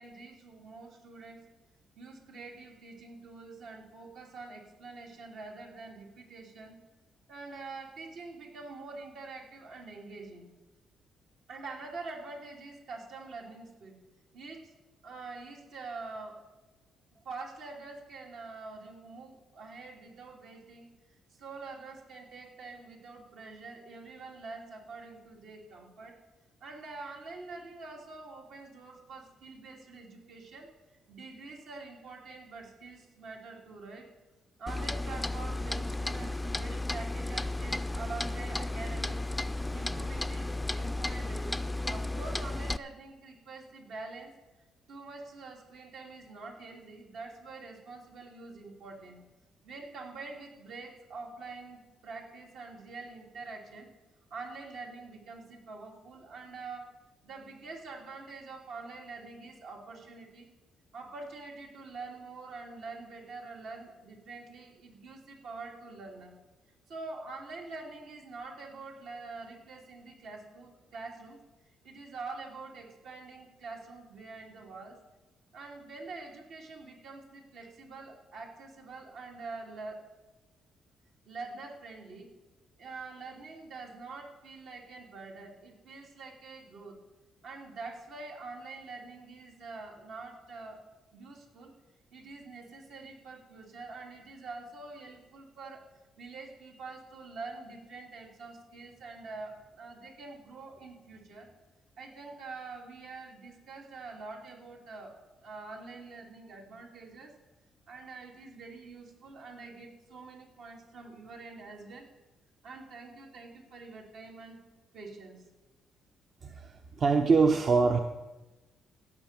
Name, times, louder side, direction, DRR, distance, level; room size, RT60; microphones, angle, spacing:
voice 1, 0.0-1.4 1.9-6.7 7.3-10.5 11.5-14.0 14.3-14.7 15.0-16.4 17.1-20.9 21.3-26.2 26.6-30.7 31.1-34.1 34.6-39.2 39.7-44.3 44.9-49.2 49.6-53.9 54.3-57.0 57.2-60.5 60.9-66.3 66.9-71.4 71.8-75.0 75.5-80.0 81.2-82.3 82.8-87.0 87.4-90.8 91.1-91.7 92.1-95.9 96.2-101.5 102.0-105.2 105.4-107.3 107.9-112.1 112.6-114.6 114.9-115.4, right 3 dB, 75° right, 0 dB, 3.1 m, -45 dB
Clock, 34.7-42.8, left 2 dB, 10° left, 0.4 m, -34 dB
voice 2, 116.4-118.0, right 4 dB, 50° right, 5 dB, 0.8 m, -24 dB
16.0 x 6.0 x 7.6 m, 1.1 s
cardioid pair, 90°, 0 cm